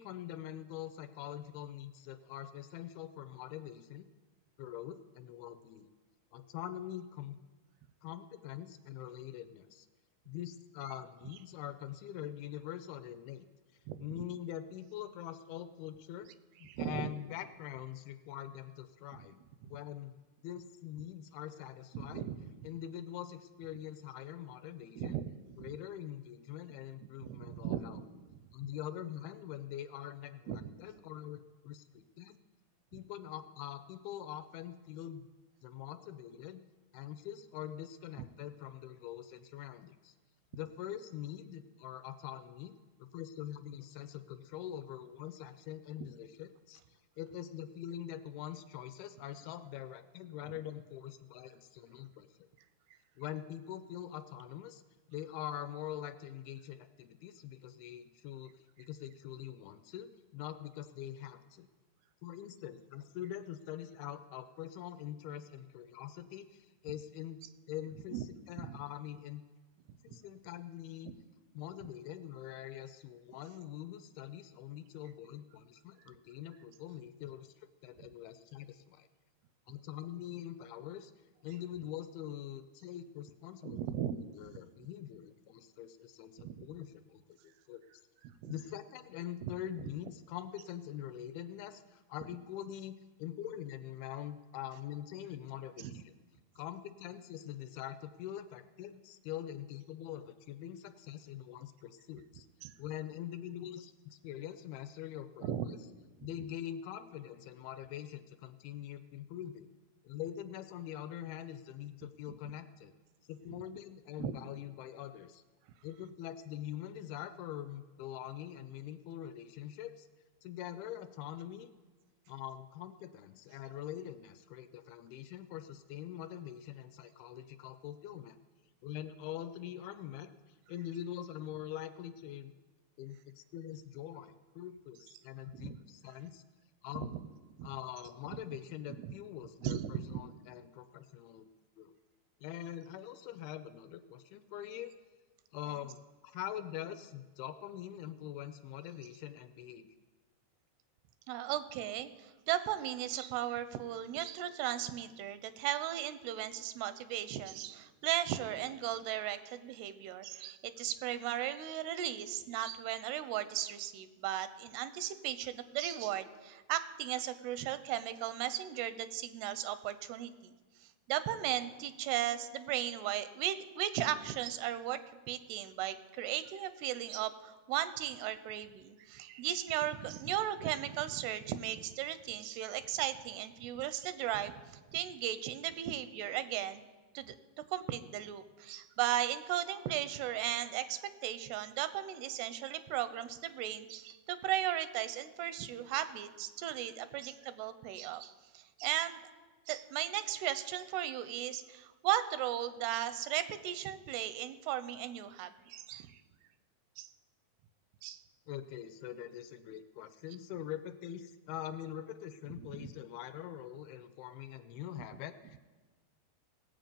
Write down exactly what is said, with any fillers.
fundamental psychological needs that are essential for motivation, growth, and well-being. Autonomy, com competence, and relatedness. These uh, needs are considered universal and innate, meaning that people across all cultures and backgrounds require them to thrive. When these needs are satisfied, individuals experience higher motivation, greater engagement, and improved mental health. On the other hand, when they are neglected or restricted, people, uh, people often feel demotivated, anxious, or disconnected from their goals and surroundings. The first need, or autonomy, refers to having a sense of control over one's action and decisions. It is the feeling that one's choices are self-directed rather than forced by external pressure. When people feel autonomous, they are more likely to engage in activities because they true because they truly want to, not because they have to. For instance, a student who studies out of personal interest and curiosity is in, intrinsic, uh, I mean, intrinsically motivated, whereas one who studies only to avoid punishment or gain approval may feel restricted and less satisfied. Autonomy empowers individuals to take responsibility for their behavior and fosters a sense of ownership over their choice. The second and third needs, competence and relatedness, are equally important in mount, uh, maintaining motivation. Competence is the desire to feel effective, skilled, and capable of achieving success in one's pursuits. When individuals experience mastery or progress, they gain confidence and motivation to continue improving. Relatedness, on the other hand, is the need to feel connected, supported, and valued by others. It reflects the human desire for belonging and meaningful relationships. Together, autonomy, um, competence, and relatedness create the foundation for sustained motivation and psychological fulfillment. When all three are met, individuals are more likely to in- experience joy, purpose, and a deep sense of uh, motivation that fuels their personal and professional growth. And I also have another question for you. Um, how does dopamine influence motivation and behavior? Uh, okay. Dopamine is a powerful neurotransmitter that heavily influences motivation, pleasure, and goal directed behavior. It is primarily released not when a reward is received, but in anticipation of the reward, acting as a crucial chemical messenger that signals opportunity. Dopamine teaches the brain why, with, which actions are worth repeating by creating a feeling of wanting or craving. This neuro- neurochemical surge makes the routine feel exciting and fuels the drive to engage in the behavior again to, the, to complete the loop. By encoding pleasure and expectation, dopamine essentially programs the brain to prioritize and pursue habits to lead a predictable payoff. And th- my next question for you is, what role does repetition play in forming a new habit? Okay, so that is a great question. So repetition, uh, I mean, repetition plays a vital role in forming a new habit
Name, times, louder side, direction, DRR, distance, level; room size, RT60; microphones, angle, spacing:
voice 1, 0.0-4.1 4.6-5.9 6.3-7.4 8.0-9.9 10.3-13.5 14.0-16.3 16.6-19.4 19.6-20.1 20.4-22.3 22.6-25.2 25.6-28.0 28.5-32.4 32.9-35.2 35.6-36.6 36.9-40.1 40.5-42.7 43.0-46.8 47.2-52.5 53.2-54.8 55.1-61.7 62.2-69.4 70.0-71.1 71.5-79.1 79.7-81.1 81.4-83.8 84.3-87.8 88.5-92.9 93.2-96.1 96.6-102.5 102.8-105.8 106.2-109.7 110.0-112.9 113.3-115.4 115.8-120.1 120.4-121.7 122.3-128.4 128.8-132.5 133.0-136.4 136.8-137.1 137.6-141.5 141.8-141.9 142.4-144.9 145.5-149.9 208.5-215.6, left 11 dB, 80° left, 10 dB, 2.3 m, -44 dB
voice 2, 16.6-17.1 21.9-22.4 25.0-25.2 25.6-25.7 27.2-27.9 30.5-30.6 68.1-68.2 68.6-68.7 83.6-84.2 86.4-86.7 88.2-88.5 89.4-89.5 89.8-89.9 95.8-95.9 102.6-102.7 105.4-105.7 114.2-114.3 135.6-135.8 137.0-137.1 137.6-137.7 139.0-139.1 139.6-140.2 151.3-170.5 171.1-175.0 175.3-186.8 187.1-187.4 187.7-199.2 199.7-206.2 207.0-207.1 208.0-208.2 212.8-212.9, right 12 dB, 85° right, 13 dB, 2.6 m, -36 dB
18.5 x 7.7 x 5.2 m, 1.3 s
omnidirectional pair, 4.6 m